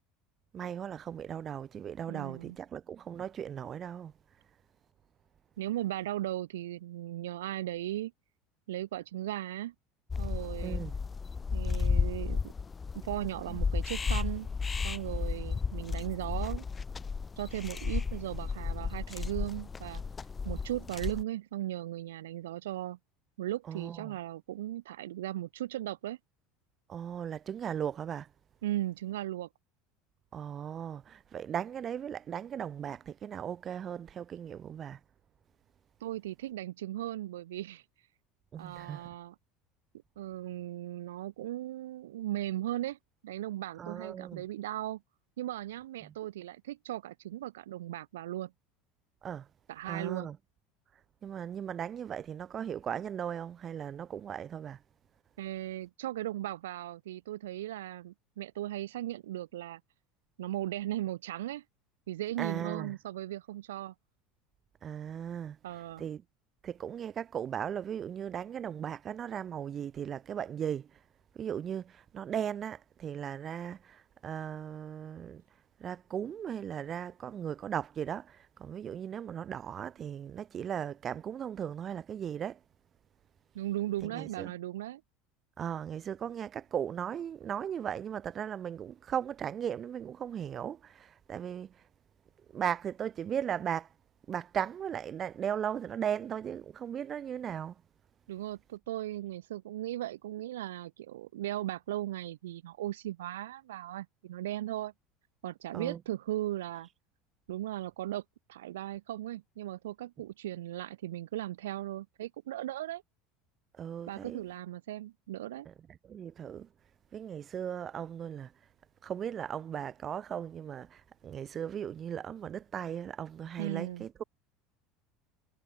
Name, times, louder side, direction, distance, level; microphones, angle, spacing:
voice 1, 0.5-4.1 10.6-11.0 23.7-24.2 26.9-28.3 30.3-35.0 38.5-39.1 43.8-44.5 46.0-46.1 49.2-49.5 49.9-50.4 51.2-54.8 62.4-63.0 64.8-65.6 66.0-66.2 66.6-71.0 71.3-75.4 75.8-82.6 84.0-84.5 85.6-91.8 92.5-93.9 94.3-97.8 105.7-106.0 113.7-114.4 115.7-115.8 116.0-116.7 117.1-118.5 119.0-124.2, right 9 dB, 40° right, 2.0 m, -37 dB
voice 2, 2.1-2.6 5.6-8.1 8.7-9.7 10.2-10.8 11.5-12.4 12.9-14.5 14.8-16.6 17.4-20.0 20.4-23.0 23.4-26.2 28.6-29.5 36.0-37.8 38.6-39.3 40.2-43.0 43.2-45.0 45.4-48.5 49.7-50.3 55.4-59.8 60.4-61.6 62.1-63.9 65.6-66.0 83.5-85.0 98.3-104.9 105.4-106.9 107.5-108.2 108.5-113.0 114.1-115.7 123.6-124.1, right 14 dB, 80° right, 1.0 m, -37 dB
sound 1, 10.1-21.2, left 5 dB, 25° left, 0.5 m, -33 dB
hypercardioid pair, 80°, 0 cm